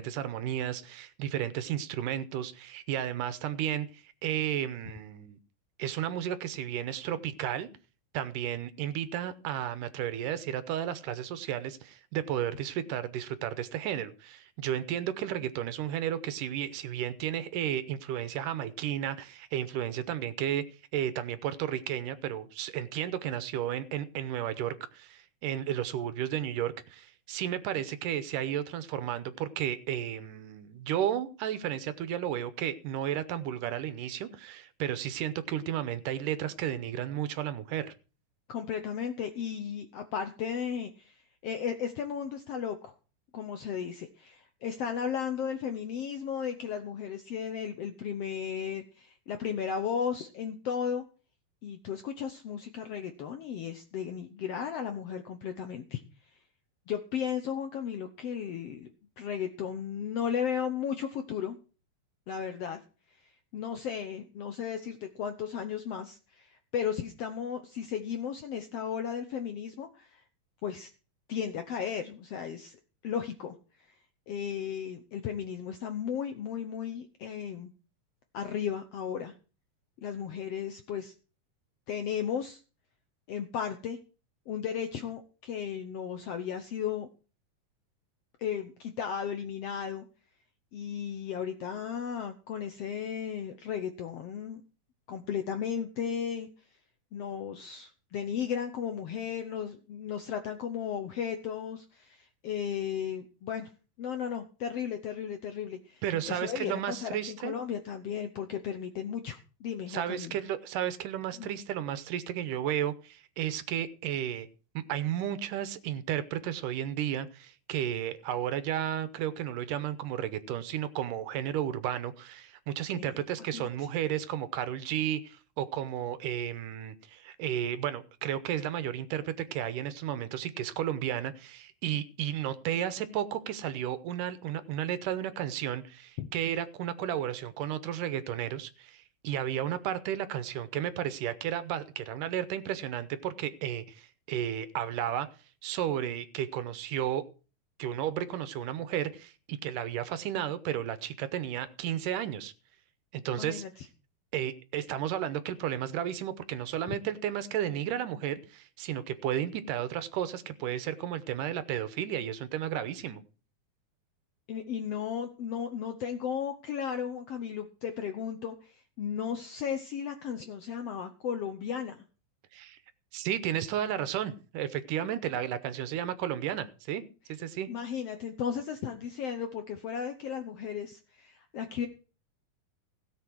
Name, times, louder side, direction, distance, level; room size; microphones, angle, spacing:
voice 1, 0.0-5.4 5.8-7.7 8.1-20.6 20.9-37.9 106.0-107.6 109.9-114.5 114.9-145.3 145.6-147.2 147.8-152.5 153.1-153.6 154.3-163.2 172.5-172.8 173.1-177.0 177.3-177.7, right 11 dB, 80° right, 2.4 m, -33 dB
voice 2, 38.5-41.2 41.4-42.9 43.3-51.0 51.6-56.0 56.9-58.9 59.2-61.6 62.3-62.8 63.5-70.2 70.6-70.9 71.3-73.5 74.3-77.7 78.3-79.3 80.0-81.1 81.9-82.6 83.3-84.0 84.5-87.1 88.4-90.0 90.7-94.6 95.1-96.5 97.1-103.7 104.0-110.3 111.4-111.5 122.9-123.1 123.4-123.9 136.2-136.3 153.3-153.7 164.5-172.0 177.7-181.9, left 8 dB, 70° left, 1.5 m, -35 dB
16.5 x 7.5 x 6.2 m
omnidirectional pair, 3.8 m